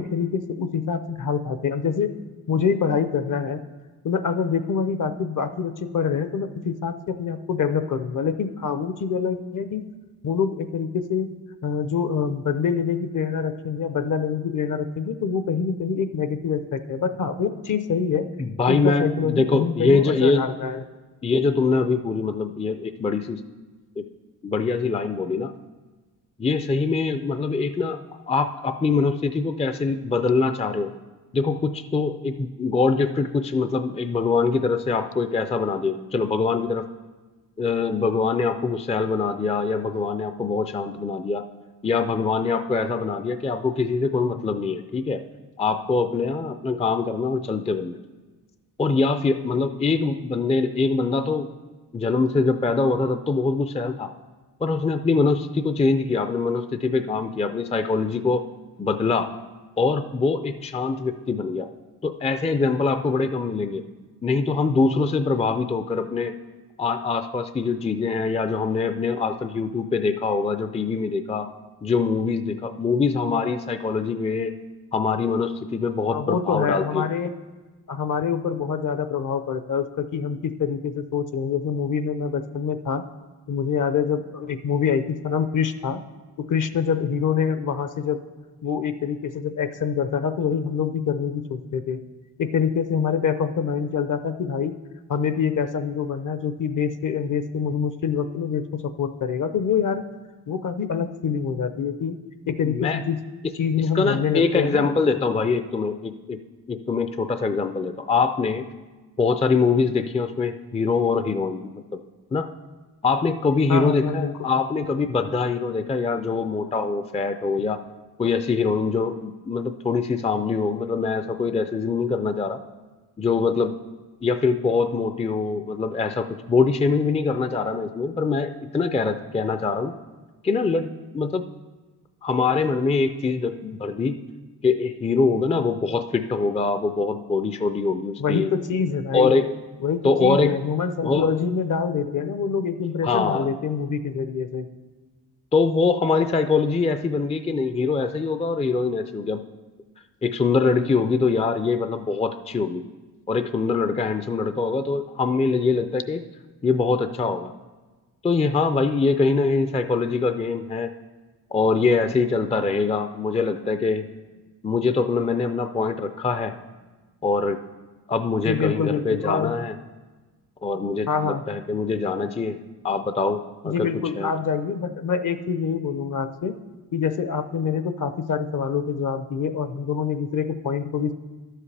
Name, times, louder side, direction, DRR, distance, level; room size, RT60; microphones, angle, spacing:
voice 1, 0.0-2.1 2.5-3.6 4.0-9.8 10.2-11.3 11.6-18.3 18.7-20.8 76.1-77.3 77.9-83.0 83.5-86.0 86.5-88.2 88.6-92.0 92.4-94.7 95.1-100.0 100.5-102.2 102.5-103.2 103.5-104.9 113.7-114.3 138.2-139.3 139.8-144.7 168.4-169.5 171.1-171.4 173.6-176.5 176.9-181.1, left 6 dB, 45° left, 11 dB, 0.7 m, -25 dB
voice 2, 18.4-20.4 21.2-23.4 24.0-24.1 24.4-25.5 26.4-28.0 28.3-30.9 31.3-36.9 37.6-41.4 41.8-45.2 45.6-48.0 48.8-51.5 51.9-54.1 54.6-58.4 58.8-59.3 59.8-61.7 62.0-63.8 64.2-66.3 66.8-71.5 71.8-74.6 74.9-77.1 102.6-103.0 103.9-106.4 106.7-108.7 109.2-112.0 112.3-112.5 113.0-117.8 118.2-122.6 123.2-123.8 124.2-129.9 130.4-130.9 131.1-131.4 132.2-134.2 134.6-138.5 139.1-139.5 140.0-140.6 141.0-141.3 143.0-143.5 145.5-149.4 150.2-152.8 153.3-156.2 156.6-157.5 158.2-160.9 161.5-164.1 164.6-166.6 167.2-167.6 168.1-169.8 170.6-172.6 172.8-173.4 173.6-173.9 174.2-174.3, left 4 dB, 15° left, 9 dB, 0.5 m, -23 dB
12.0 x 7.5 x 3.4 m, 1.3 s
supercardioid pair, 55°, 43 cm